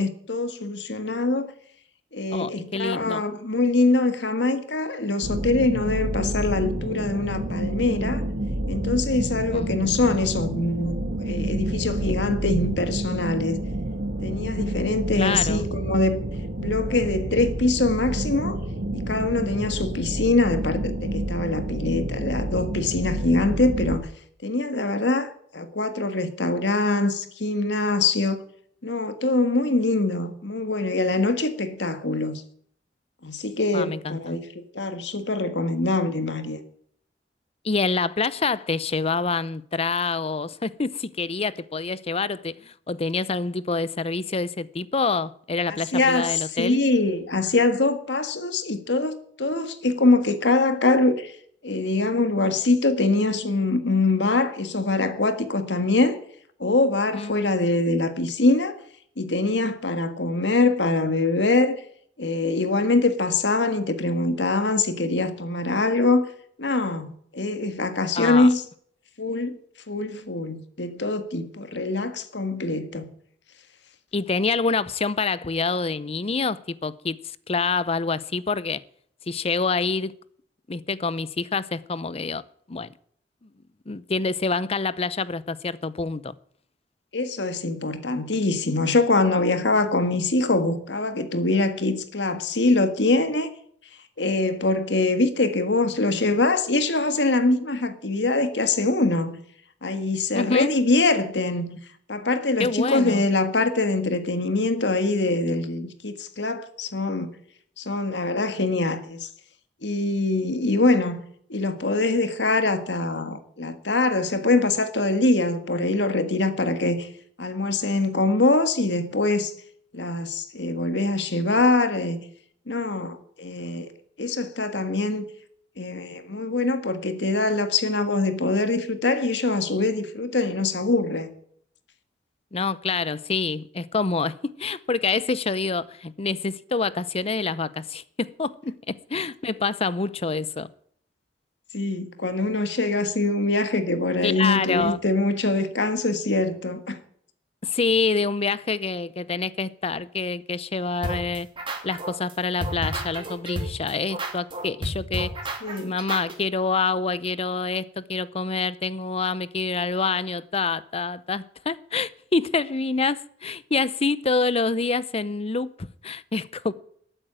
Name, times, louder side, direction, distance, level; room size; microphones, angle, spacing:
voice 1, 0.0-1.5 2.1-8.2 8.7-10.9 11.2-13.6 14.2-16.2 16.6-18.6 18.9-24.1 24.4-28.4 28.8-32.4 33.2-36.6 45.7-51.3 51.6-56.2 56.6-58.7 59.2-61.8 62.2-66.3 66.6-68.6 69.2-69.6 69.9-73.0 87.1-93.5 94.2-99.4 99.8-101.8 102.1-107.3 107.8-109.3 109.8-111.2 111.5-117.1 117.4-119.5 119.9-122.2 122.7-123.9 124.2-125.2 125.8-131.3 141.7-147.0 155.6-155.9, left 2 dB, 85° left, 1.7 m, -23 dB
voice 2, 2.3-3.2 9.5-9.8 15.2-15.7 33.7-34.4 37.6-46.8 57.1-57.5 68.2-68.5 74.1-77.2 77.5-78.8 79.3-80.1 80.7-82.4 82.7-82.9 83.9-86.3 100.3-100.8 102.6-103.2 132.5-140.7 144.2-145.0 147.6-151.5 151.8-155.3 155.8-166.7, left 4 dB, 35° left, 0.6 m, -26 dB
sound 1, 5.2-24.0, right 1 dB, 65° right, 1.7 m, -29 dB
sound 2, 151.0-152.3 152.6-156.3, right 1 dB, 30° right, 2.9 m, -31 dB
12.5 x 9.0 x 8.9 m
head